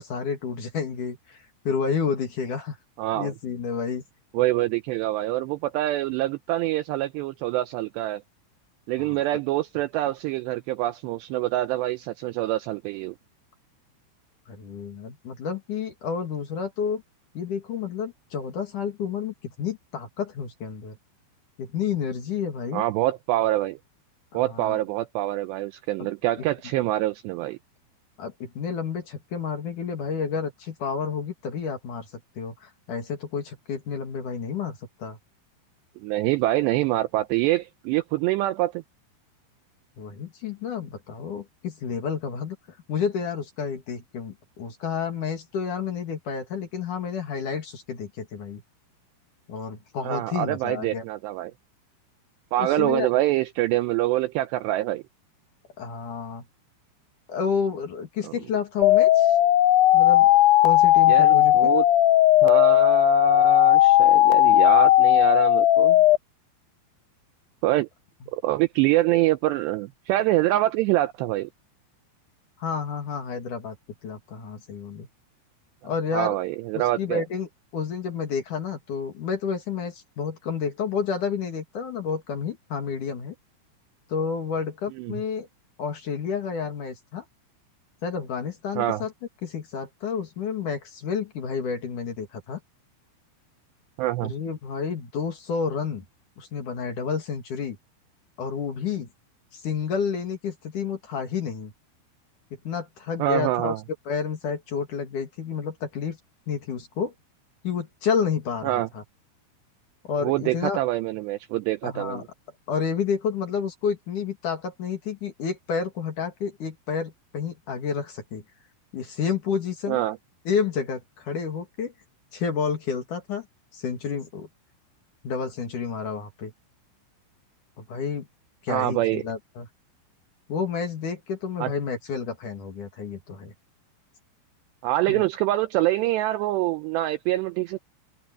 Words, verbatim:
सारे टूट जाएंगे, फिर वही वो दिखेगा। ये हाँ, सीन है भाई। वही वही दिखेगा भाई। और वो पता है, लगता नहीं है साला कि वो चौदह साल का है। लेकिन हाँ मेरा एक दोस्त रहता है उसी के घर के पास में, उसने बताया था भाई सच में चौदह साल का ही है वो। अरे यार, मतलब कि और दूसरा तो ये देखो, मतलब चौदह साल की उम्र में कितनी ताकत है उसके अंदर, कितनी एनर्जी है भाई। हाँ, बहुत पावर है भाई। बहुत पावर हाँ। है, बहुत पावर है भाई उसके अब अंदर। क्या क्या इत, अच्छे मारे उसने भाई। अब इतने लंबे छक्के मारने के लिए भाई अगर अच्छी पावर होगी तभी आप मार सकते हो। ऐसे तो कोई छक्के इतने लंबे भाई नहीं मार सकता। नहीं भाई, नहीं मार पाते ये। ये खुद नहीं मार पाते। वही चीज ना, बताओ किस लेवल का बात। मुझे तो यार उसका एक देख के, उसका मैच तो यार मैं नहीं देख पाया था, लेकिन हाँ मैंने हाइलाइट्स उसके देखे थे भाई, और बहुत हाँ, ही अरे भाई मजा आ गया। देखना था भाई। पागल हो उसमें गए थे भाई स्टेडियम में, लोग बोले क्या कर रहा है भाई। आ, वो किसके खिलाफ था वो मैच, मतलब कौन सी टीम थी यार अपोजिट में? वो था, शायद यार याद नहीं आ रहा मेरे को। पर अभी क्लियर नहीं है, पर शायद हैदराबाद के खिलाफ था भाई। हाँ हाँ हाँ, हैदराबाद के खिलाफ था, हाँ सही बोले। और हाँ यार भाई, हैदराबाद उसकी के। बैटिंग उस दिन जब मैं देखा ना, तो मैं तो वैसे मैच बहुत कम देखता हूँ, बहुत ज्यादा भी नहीं देखता ना, बहुत कम ही, हाँ मीडियम है। तो वर्ल्ड कप हम्म। में ऑस्ट्रेलिया का यार मैच था, शायद अफगानिस्तान के हाँ, साथ था, किसी के साथ था, उसमें मैक्सवेल की भाई बैटिंग मैंने देखा था। हाँ, हाँ। अरे भाई दो सौ रन उसने बनाए, डबल सेंचुरी, और वो भी सिंगल लेने की स्थिति में वो था ही नहीं। इतना थक हाँ, गया हाँ, था, हाँ, उसके पैर में शायद चोट लग गई थी, कि मतलब तकलीफ नहीं थी उसको, कि वो चल नहीं पा रहा हाँ। था। और वो देखा इतना, था भाई मैंने, मैच वो देखा था मैंने। हाँ, और ये भी देखो तो मतलब उसको इतनी भी ताकत नहीं थी कि एक पैर को हटा के एक पैर कहीं आगे रख सके। ये सेम पोजीशन, हाँ, सेम जगह खड़े होके छह बॉल खेलता था, सेंचुरी, डबल सेंचुरी मारा वहां पे। और भाई क्या हाँ ही भाई। खेला था। वो मैच देख के तो मैं भाई मैक्सवेल का फैन हो गया था, ये तो है। हाँ, लेकिन उसके बाद वो चला ही नहीं यार वो, ना आईपीएल में ठीक से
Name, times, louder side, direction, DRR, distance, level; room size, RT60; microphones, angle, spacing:
voice 1, 0.0-2.8 3.1-4.0 9.0-9.4 14.5-17.0 17.3-21.0 21.6-22.8 24.3-24.8 26.0-26.1 26.4-26.5 28.2-32.1 32.4-35.2 40.0-42.6 42.9-48.6 49.5-51.0 52.6-53.1 55.8-56.4 57.3-59.4 59.9-60.3 60.6-61.7 72.6-73.8 74.0-75.1 75.8-76.4 77.0-83.3 84.1-85.5 85.8-87.2 88.0-89.1 89.4-92.6 94.2-96.0 96.4-97.8 98.4-99.1 99.5-101.7 102.6-103.8 104.1-106.2 106.5-107.1 107.6-109.0 110.0-110.8 111.8-112.2 112.7-118.4 118.9-120.0 120.4-121.9 122.3-123.5 123.7-124.5 125.2-126.5 127.8-128.3 128.6-129.7 130.5-133.5 135.1-135.2, left 6 dB, 50° left, 3.0 m, -30 dB
voice 2, 3.0-3.3 4.3-8.2 8.9-13.2 22.7-23.8 24.3-27.6 36.0-38.8 50.0-51.5 52.5-55.0 58.2-58.3 61.1-61.8 62.4-66.0 67.6-67.9 68.3-71.5 76.1-77.2 85.0-85.2 88.8-89.0 94.0-94.3 103.2-103.8 108.6-108.9 110.2-112.3 119.9-120.2 128.7-129.2 131.6-131.7 134.8-137.8, right 16 dB, 90° right, 2.4 m, -25 dB
sound 1, 58.8-66.2, left 14 dB, 85° left, 2.4 m, -17 dB
open air
omnidirectional pair, 5.6 m